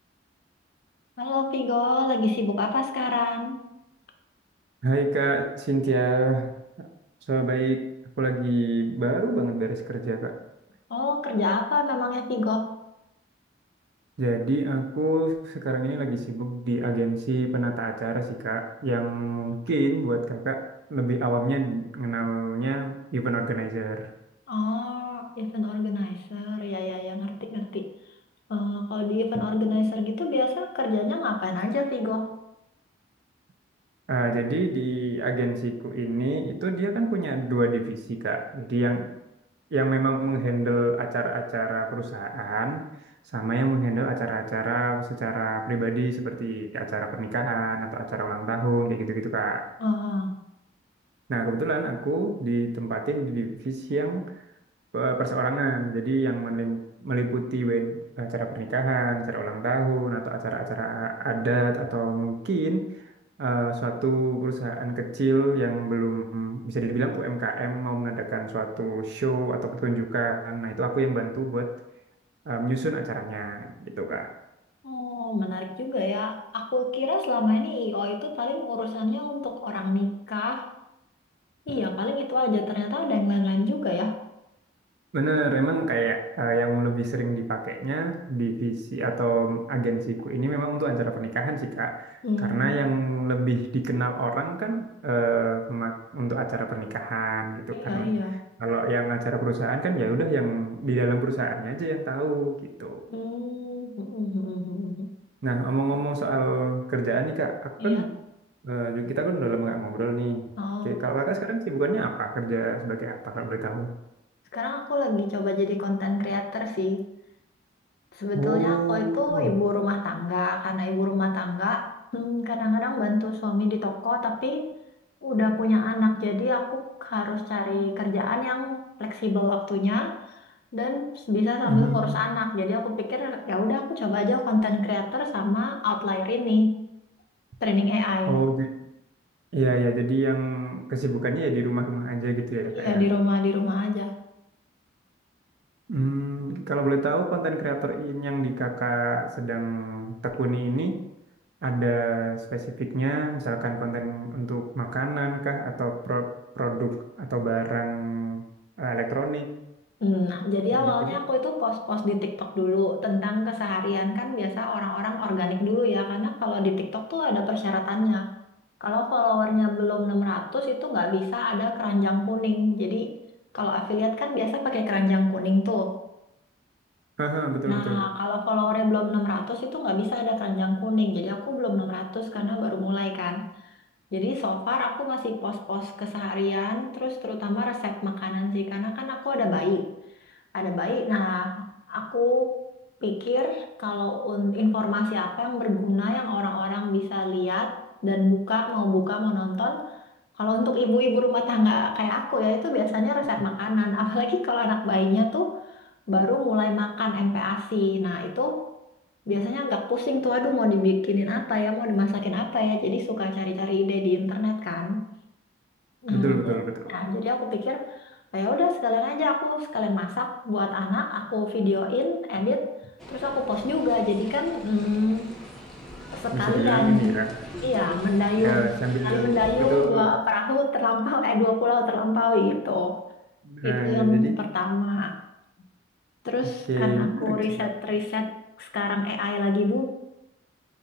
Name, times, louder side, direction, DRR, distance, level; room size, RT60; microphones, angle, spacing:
voice 1, 1.2-3.6 10.9-12.7 24.5-27.8 28.5-32.3 49.8-50.3 74.8-80.7 81.7-84.2 92.2-92.9 97.7-98.4 103.1-105.1 107.8-108.1 110.6-110.9 114.5-117.0 118.2-124.7 125.2-130.2 130.7-136.8 137.6-138.3 142.7-144.1 160.0-168.3 168.8-173.1 173.5-175.9 177.7-183.5 184.1-189.9 190.5-192.6 193.0-199.8 200.4-205.6 206.1-208.6 209.3-215.1 216.0-216.6 216.9-217.9 218.3-222.7 223.1-225.3 226.1-227.2 227.6-228.7 229.0-233.0 233.6-235.2 236.2-238.3 238.6-239.8, left 3 dB, 60° left, 5 dB, 0.5 m, -26 dB
voice 2, 4.8-6.5 6.8-6.9 7.3-7.9 8.2-10.3 14.2-24.1 29.3-29.4 34.1-39.1 39.7-42.8 43.3-49.7 51.3-54.2 54.9-62.9 63.4-71.7 72.5-74.3 85.1-98.1 98.6-103.0 105.4-108.1 108.6-110.4 110.8-113.9 118.3-119.5 131.6-132.2 138.3-138.7 139.5-143.0 145.9-151.0 151.6-158.4 158.8-159.5 160.7-161.2 177.2-178.0 216.1-216.9 226.3-227.3 228.4-230.1 233.4-234.3 236.7-237.7, right 2 dB, 70° right, 5 dB, 0.5 m, -27 dB
sound 1, 223.0-229.9, equal, ahead, 0.6 m, -40 dB
5.2 x 2.8 x 2.6 m, 0.87 s
head